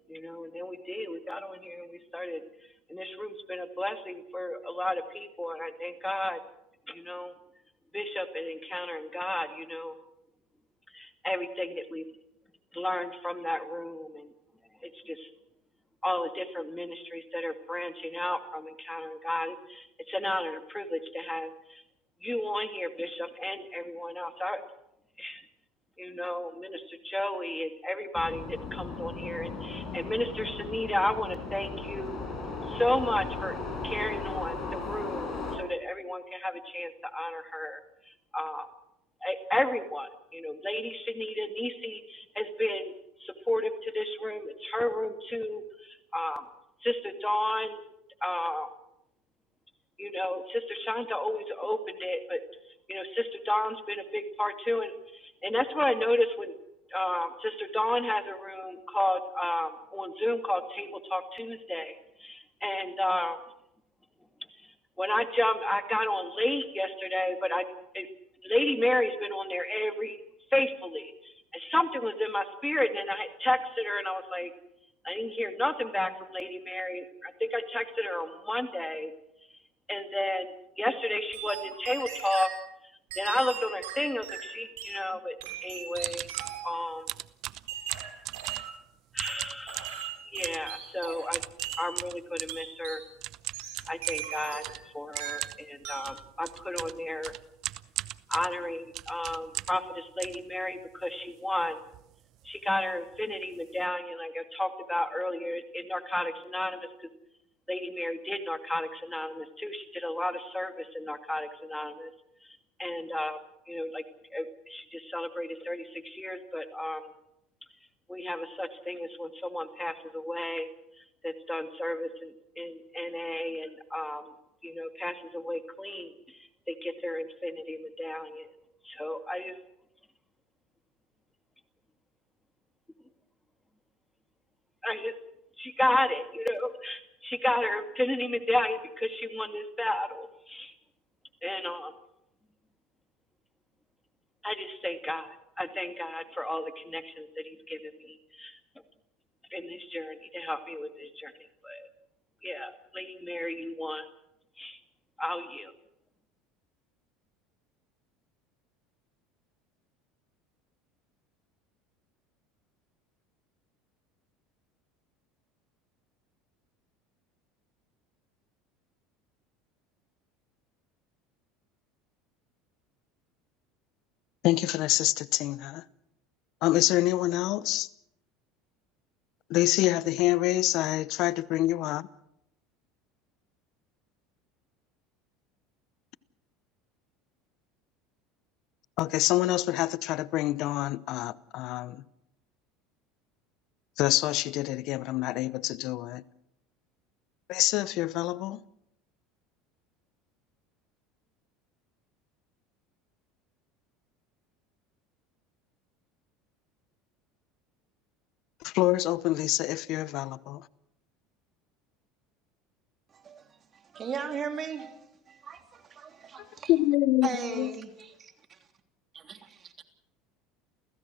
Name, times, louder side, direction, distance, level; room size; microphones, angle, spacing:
voice 1, 0.1-2.4 2.9-6.4 6.9-7.3 7.9-10.0 10.9-12.1 12.7-14.3 14.8-15.3 16.0-21.8 22.2-24.6 25.2-25.5 26.0-32.2 32.6-33.6 33.8-37.8 38.1-38.7 39.2-42.9 43.2-46.4 46.8-47.8 48.2-48.7 50.0-52.4 52.9-56.6 56.9-63.4 64.6-67.7 67.9-68.1 68.4-70.2 70.5-74.5 75.0-79.1 79.9-82.5 83.2-85.4 85.6-86.3 86.6-87.0 89.1-91.4 91.8-93.0 93.9-97.3 98.3-101.8 102.4-107.1 107.7-112.1 112.4-113.4 113.7-114.0 114.3-117.1 118.1-120.7 121.0-124.3 124.6-128.5 128.8-129.5 134.8-135.1 135.6-140.7 141.4-141.9 144.4-148.6 149.5-151.3 151.6-151.9 152.4-154.1 154.6-154.8 155.2-155.7, left 1 dB, 5° left, 2.5 m, -32 dB
sound 1, 28.1-35.6, left 3 dB, 35° left, 7.3 m, -37 dB
sound 2, 81.3-82.6 83.1-85.0 85.4-86.8 87.7-88.7 89.2-91.3 91.6-91.9 92.5-93.1 93.5-94.8 95.1-95.5 95.8-96.2, right 9 dB, 75° right, 6.9 m, -39 dB
sound 3, 85.9-86.6 87.1-88.8 89.1-90.0 90.4-90.7 91.3-92.6 93.2-99.9 100.2-101.0 101.5-101.6 101.8-102.1 102.4-102.6 103.1-103.2 103.5-103.8, right 15 dB, 55° right, 0.8 m, -37 dB
voice 2, 174.4-175.8 176.6-177.9 179.5-182.1 189.0-192.0 194.0-196.2 197.5-198.6 208.6-210.7 216.7-217.7, left 16 dB, 60° left, 0.8 m, -26 dB
voice 3, 213.1-213.5 213.7-215.0 215.3-216.7 217.2-218.3, right 6 dB, 35° right, 3.3 m, -37 dB
29.0 x 16.0 x 6.4 m
supercardioid pair, 100°, 0 cm